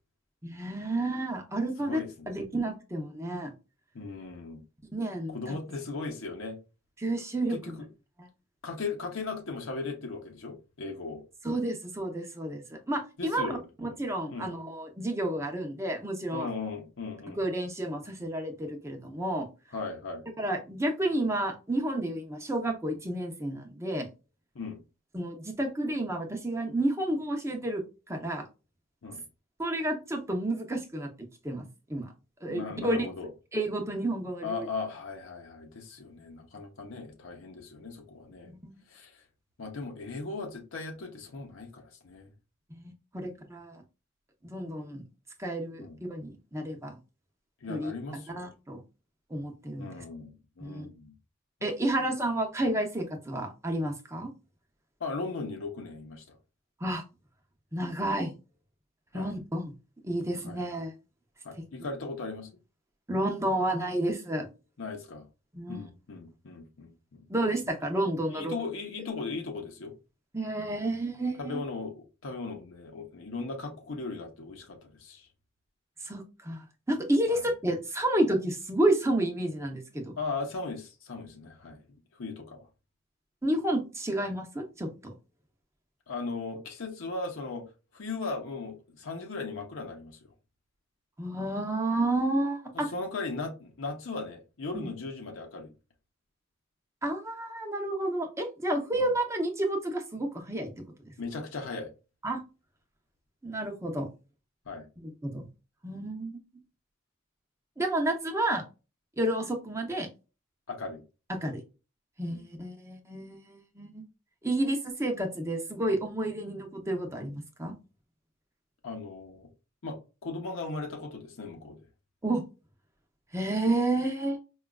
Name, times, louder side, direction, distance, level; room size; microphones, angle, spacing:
voice 1, 0.4-3.5 4.9-5.6 7.0-7.8 8.2-8.3 11.4-16.5 17.4-19.5 20.4-24.1 25.1-28.4 29.6-31.1 31.4-31.6 31.9-32.1 32.4-34.7 38.4-38.8 42.7-43.8 44.5-45.0 45.4-47.0 47.7-47.9 48.3-48.8 49.3-50.0 50.6-50.9 51.6-54.3 56.8-57.0 57.7-58.3 59.1-59.7 60.0-60.9 61.8-61.9 63.1-64.5 65.5-65.8 67.3-68.5 70.3-71.6 76.0-80.1 83.4-85.1 91.2-92.9 94.7-94.9 97.0-100.7 101.1-101.4 102.2-102.4 103.4-104.1 105.0-105.5 105.8-106.4 107.8-108.6 109.2-110.1 111.3-111.6 112.2-114.0 114.4-117.7 122.2-122.4 123.3-124.4, right 1 dB, 15° right, 0.6 m, -31 dB
voice 2, 1.8-2.4 3.9-4.6 5.3-6.6 7.5-7.9 8.6-11.2 13.2-14.0 14.3-14.5 16.3-17.4 19.7-20.2 24.5-24.8 29.0-29.2 32.5-33.3 34.4-38.5 38.9-39.2 39.6-42.3 45.8-46.0 47.6-48.5 49.7-51.1 55.0-56.4 59.1-59.3 60.4-60.6 61.4-62.5 64.8-65.3 65.7-67.2 68.3-69.9 71.4-71.9 72.2-75.3 77.3-77.4 80.2-82.7 86.1-87.7 87.9-90.2 92.7-95.7 98.9-99.1 101.2-101.9 104.7-104.9 110.7-111.0 112.3-112.4 118.8-119.5 119.8-121.8, left 3 dB, 70° left, 0.7 m, -38 dB
4.9 x 2.3 x 2.2 m
head